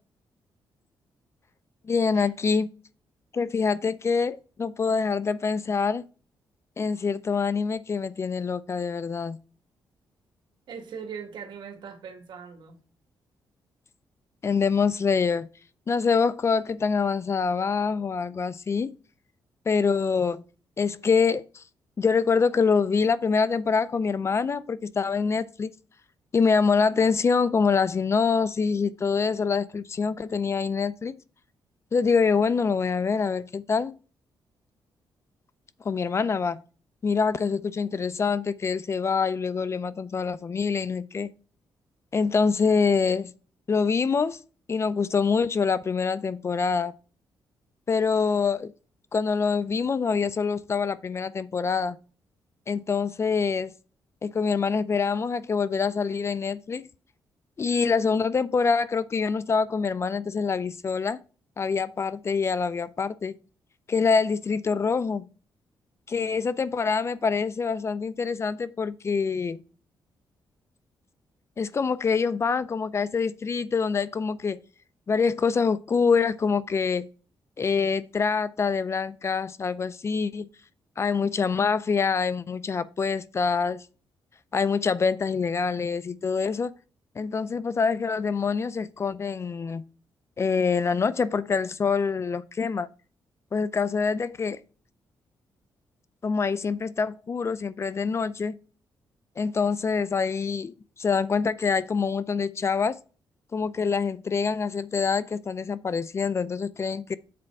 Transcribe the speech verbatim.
Bien, aquí, que fíjate que no puedo dejar de pensar en cierto anime que me tiene loca de verdad. ¿En serio en qué anime estás pensando? En Demon Slayer. No sé vos co- qué tan avanzada vas o algo así, pero es que yo recuerdo que lo vi la primera temporada con mi hermana porque estaba en Netflix y me llamó la atención como la sinopsis y todo eso, la descripción que tenía ahí Netflix. Entonces digo yo, bueno, lo voy a ver, a ver qué tal. Con mi hermana va. Mira que se escucha interesante, que él se va y luego le matan toda la familia y no sé qué. Entonces lo vimos y nos gustó mucho la primera temporada, pero cuando lo vimos no había solo estaba la primera temporada. Entonces, es con mi hermana esperamos a que volviera a salir en Netflix y la segunda temporada creo que yo no estaba con mi hermana, entonces la vi sola, había parte y ella la vio aparte, que es la del Distrito Rojo, que esa temporada me parece bastante interesante porque es como que ellos van como que a ese distrito donde hay como que varias cosas oscuras, como que eh, trata de blancas, algo así. Hay mucha mafia, hay muchas apuestas, hay muchas ventas ilegales y todo eso. Entonces, pues sabes que los demonios se esconden eh, en la noche porque el sol los quema. Pues el caso es de que como ahí siempre está oscuro, siempre es de noche. Entonces ahí se dan cuenta que hay como un montón de chavas, como que las entregan a cierta edad que están desapareciendo. Entonces creen que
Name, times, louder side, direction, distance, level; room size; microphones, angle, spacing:
voice 1, 1.8-2.7 3.3-6.0 6.8-9.4 14.4-15.5 15.9-18.9 19.7-20.4 20.8-21.6 22.0-25.7 26.3-31.1 31.9-34.0 35.8-36.6 37.0-41.3 42.1-43.3 43.7-44.4 44.7-46.9 47.9-48.7 49.1-52.0 52.7-53.7 54.2-56.8 57.6-61.2 61.6-63.3 63.9-65.2 66.1-69.6 71.6-74.6 75.1-77.1 77.6-80.5 81.0-83.8 84.5-86.7 87.2-89.8 90.4-92.9 93.5-94.6 96.2-98.6 99.4-103.0 103.5-107.2, left 5 dB, 35° left, 0.4 m, -25 dB
voice 2, 10.7-12.8, right 6 dB, 70° right, 2.0 m, -40 dB
7.6 x 4.4 x 5.9 m
cardioid pair, 115°, 8 cm